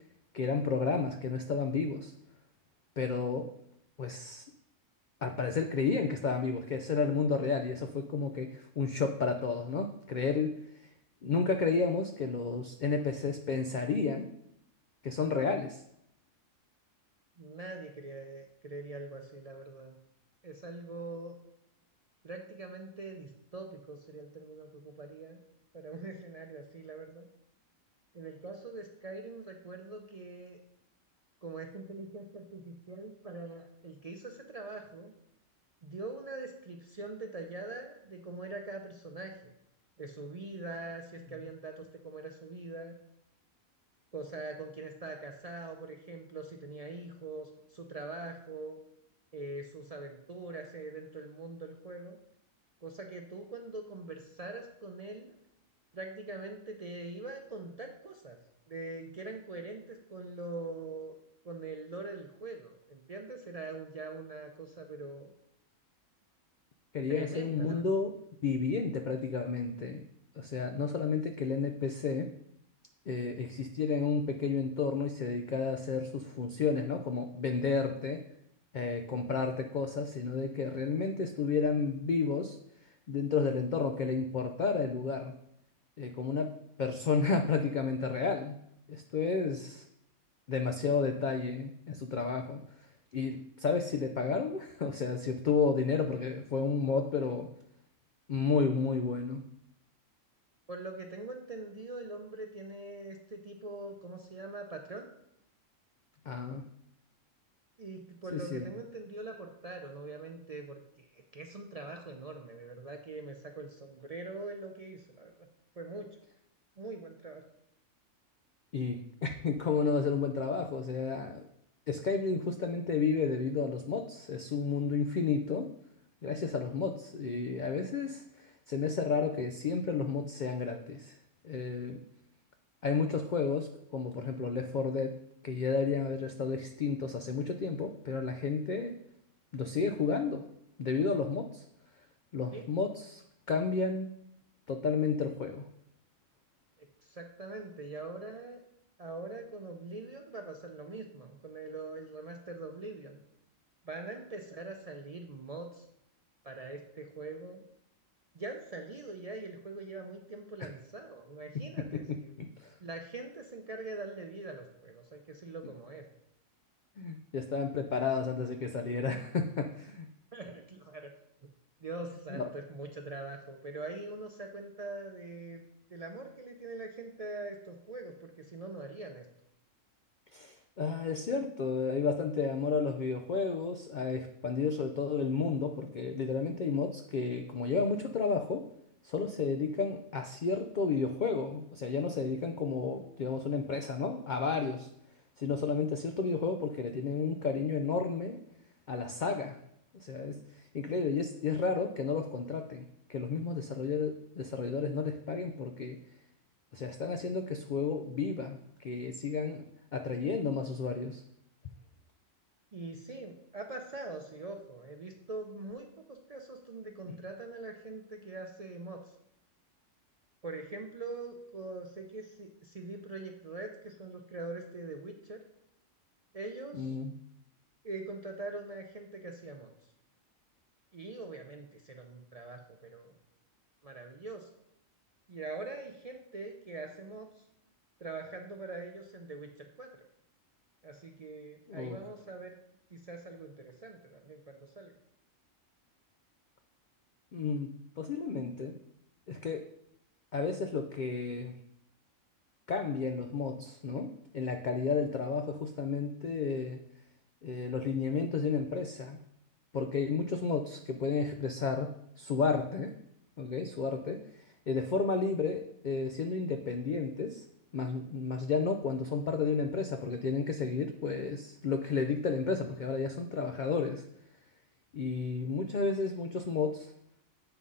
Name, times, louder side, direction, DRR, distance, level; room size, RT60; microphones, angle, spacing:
voice 1, 0.3-2.1 3.0-3.5 4.0-4.4 5.2-10.9 11.2-14.3 15.0-15.8 66.9-68.1 68.4-70.0 70.4-72.3 73.1-78.2 78.7-82.6 83.1-85.3 86.0-88.6 88.9-89.8 90.5-92.6 93.1-97.5 98.3-99.4 106.3-106.6 108.3-108.7 118.7-121.4 121.9-125.7 126.2-131.2 131.4-132.0 132.8-135.2 135.4-138.9 139.5-140.5 140.8-141.7 142.3-144.1 144.7-145.7 160.6-160.7 161.5-161.6 161.9-162.8 167.0-170.1 172.3-172.4 180.3-188.7 189.0-194.9 195.4-198.4 198.9-199.6 200.0-206.0 206.7-208.6 208.8-209.7 209.9-211.2 226.7-227.1 241.7-242.0 247.3-248.8 249.3-249.7 250.3-251.6 252.7-256.8 257.4-259.2 259.7-262.9 263.4-264.3 264.7-267.4 267.7-274.0 274.9-276.9, left 5 dB, 80° left, 6 dB, 0.4 m, -32 dB
voice 2, 17.4-20.0 20.4-21.3 22.2-25.4 25.7-27.3 28.1-30.6 31.4-35.1 35.8-39.5 40.0-42.9 44.1-48.8 49.3-52.2 52.8-55.3 55.9-58.4 58.7-61.2 61.4-65.3 67.1-67.9 100.7-105.1 107.8-115.5 115.8-116.1 116.8-117.4 142.5-142.7 146.8-148.6 149.0-153.2 153.8-155.9 156.4-157.6 158.3-162.3 162.8-166.0 170.3-171.1 171.4-171.5 171.8-175.6 175.9-179.3 212.7-219.1 220.4-225.4 226.3-227.0 227.8-229.7 230.9-233.2 233.8-234.5 235.3-237.4 238.0-239.9 240.8-242.6 242.9-244.9, right 2 dB, 50° right, 3 dB, 0.4 m, -43 dB
7.8 x 3.7 x 5.3 m, 0.76 s
omnidirectional pair, 1.4 m